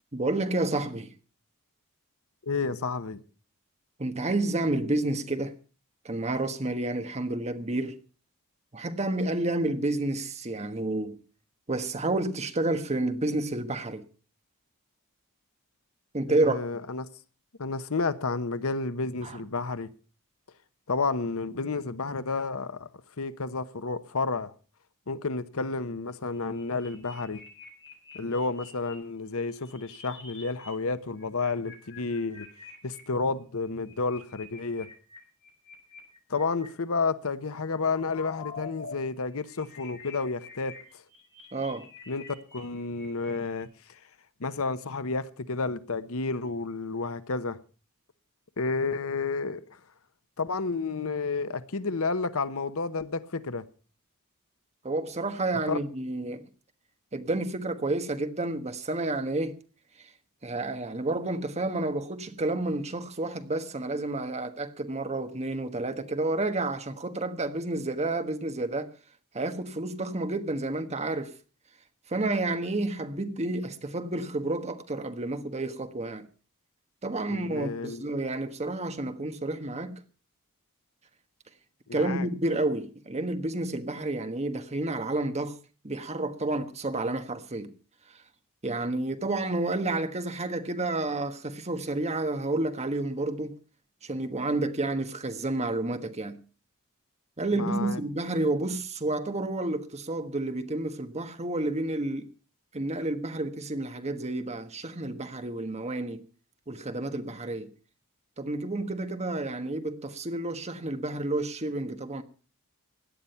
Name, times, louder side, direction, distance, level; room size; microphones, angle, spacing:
voice 1, 0.1-1.1 4.0-5.5 6.0-8.0 8.7-11.2 11.7-14.0 16.1-16.6 19.2-19.4 41.5-41.9 54.8-56.4 57.1-59.6 60.4-68.9 69.3-71.3 72.1-76.3 77.0-80.0 81.9-85.6 85.8-87.7 88.6-93.6 94.0-96.4 97.4-102.3 102.7-106.2 106.7-107.7 108.4-112.2, right 2 dB, 30° right, 1.3 m, -30 dB
voice 2, 2.4-3.2 16.3-17.1 17.6-19.9 20.9-22.9 23.2-24.5 25.1-27.4 28.1-32.5 32.8-34.9 36.3-41.0 42.1-42.2 42.5-44.0 44.4-47.6 48.6-49.6 50.4-53.6 55.7-55.8 77.3-78.1 81.9-82.3 97.5-98.0, left 4 dB, 70° left, 1.0 m, -31 dB
sound 1, 26.3-28.9 29.4-30.7 30.9-33.0 33.6-36.7 37.4-38.9 39.2-43.6, left 5 dB, 50° left, 6.7 m, -47 dB
17.0 x 11.0 x 5.7 m
head